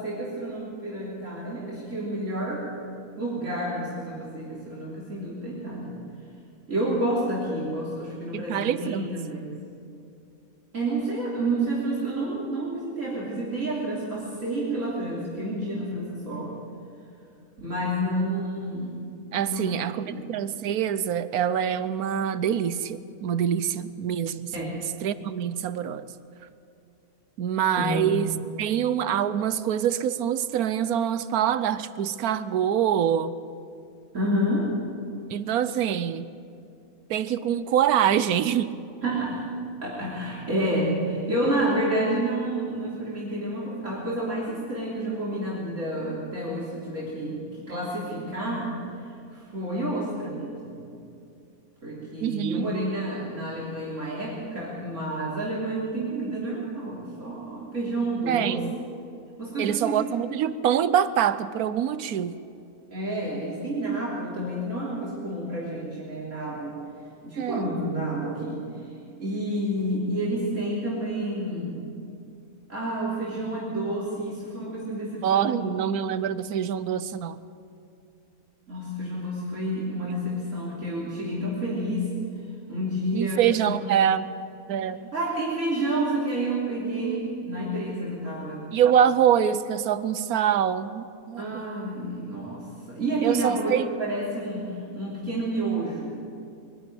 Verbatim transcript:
Ser gastronômico pela Itália, acho que o melhor lugar para você fazer gastronômica, sem dúvida, é a Itália. Eu gosto daqui, gosto, acho que no Itália Brasil e tem França. também. É, não sei, eu não sei a França, eu não, não visitei a França. Visitei a França, passei pela França, fiquei um dia na França só, mas não, Assim, a não, comida francesa, ela é uma delícia, uma delícia mesmo, assim, é, extremamente saborosa. Mas eu, tem um- algumas coisas que são estranhas ao nosso paladar, tipo escargot. aham. Então, assim, tem que ir com coragem. É, eu na verdade não, não experimentei nenhuma. A coisa mais estranha que eu já comi na vida até hoje, se eu tiver que, que classificar, foi ostra mesmo. Porque eu Uhum. morei na, na Alemanha uma época, mas a Alemanha não tem comida normal, só feijão, arroz, Tem. umas coisas Eles só gostam muito de pão e batata, por algum motivo. é, eles têm nabo também, que não é uma coisa comum pra gente, né? Nabo. A gente come É. muito nabo aqui. E, e eles têm também. Ah, o feijão é doce. Isso foi uma coisa que me Ó, não me decepcionou. lembro do feijão doce, não. Nossa, o feijão doce foi uma decepção, porque eu cheguei tão feliz um E dia que feijão, eu. é. É. Ah, tem feijão, só que aí eu peguei na empresa que eu tava, E o tava arroz, que é só com sal. Ai, nossa. E Eu aquele só arroz que sei. parece um, um pequeno miojo?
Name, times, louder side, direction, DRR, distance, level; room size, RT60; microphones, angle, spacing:
voice 1, 0.0-2.7 3.2-5.9 6.7-9.5 10.7-16.5 17.6-18.9 19.4-20.2 24.5-24.7 27.7-28.0 34.1-34.7 39.0-39.5 39.8-50.8 51.8-58.6 59.4-60.0 62.9-66.8 67.2-68.6 69.2-71.9 72.7-75.7 78.7-82.1 82.7-83.9 85.1-88.6 91.4-96.1, right 1 dB, 55° right, -6 dB, 3.7 m, -29 dB
voice 2, 8.3-9.1 19.3-26.1 27.4-33.4 35.3-36.3 37.1-38.7 52.2-52.7 58.3-58.7 59.6-62.4 67.4-67.6 75.2-77.4 83.1-84.3 84.7-85.1 88.7-91.6 93.2-93.9, right 9 dB, 80° right, 14 dB, 1.2 m, -25 dB
22.5 x 12.5 x 9.3 m, 2.6 s
omnidirectional pair, 1.6 m